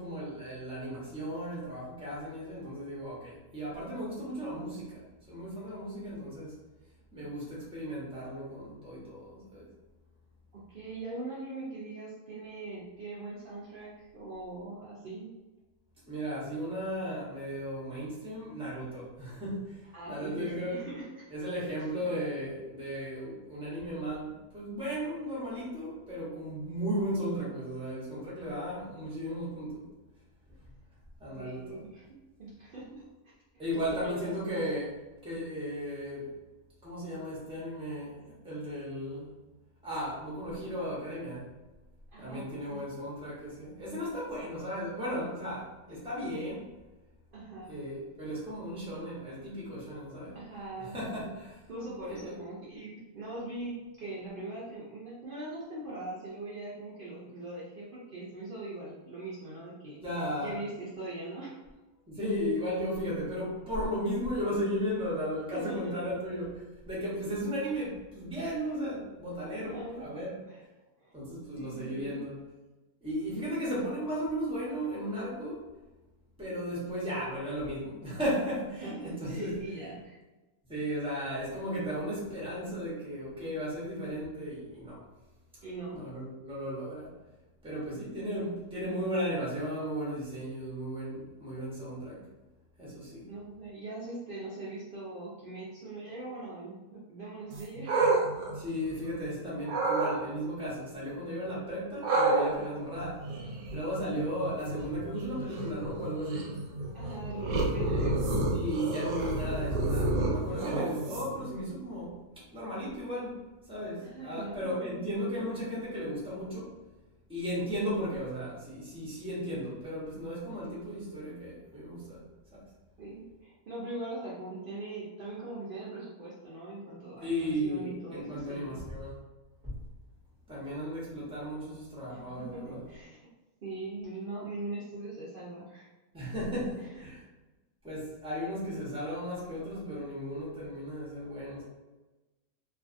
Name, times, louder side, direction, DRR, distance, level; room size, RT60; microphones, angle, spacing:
voice 1, 0.0-6.6 7.1-9.7 16.1-20.8 21.3-29.9 31.2-31.8 33.6-36.3 36.8-39.4 39.8-41.5 42.2-46.7 47.7-50.4 50.8-51.6 52.1-52.3 60.0-60.5 62.1-70.4 71.1-72.3 73.0-75.6 76.4-79.9 80.7-85.0 85.9-87.1 87.6-92.3 92.8-93.3 98.5-103.3 103.7-106.5 107.8-108.1 108.5-116.7 117.3-122.2 122.5-122.6 127.2-129.2 129.6-129.8 130.5-132.9 136.1-137.2 137.8-141.6, equal, 5° right, -7 dB, 0.6 m, -35 dB
voice 2, 10.5-15.3 19.9-21.3 22.0-22.1 31.3-33.0 33.7-34.3 42.1-42.8 47.3-47.7 50.3-50.9 51.7-60.0 60.4-61.6 65.5-65.9 69.6-70.1 70.5-70.6 71.0-71.2 71.5-72.2 78.8-80.2 85.6-86.0 93.3-98.0 106.9-108.3 114.0-115.1 123.0-128.8 132.1-133.2 133.6-135.9 136.8-136.9, right 2 dB, 85° right, -7 dB, 0.4 m, -41 dB
sound 1, 97.5-99.2 99.7-100.2 102.0-111.5, right 2 dB, 70° right, 0.9 m, -30 dB
2.6 x 2.4 x 2.5 m, 1.1 s
omnidirectional pair, 1.7 m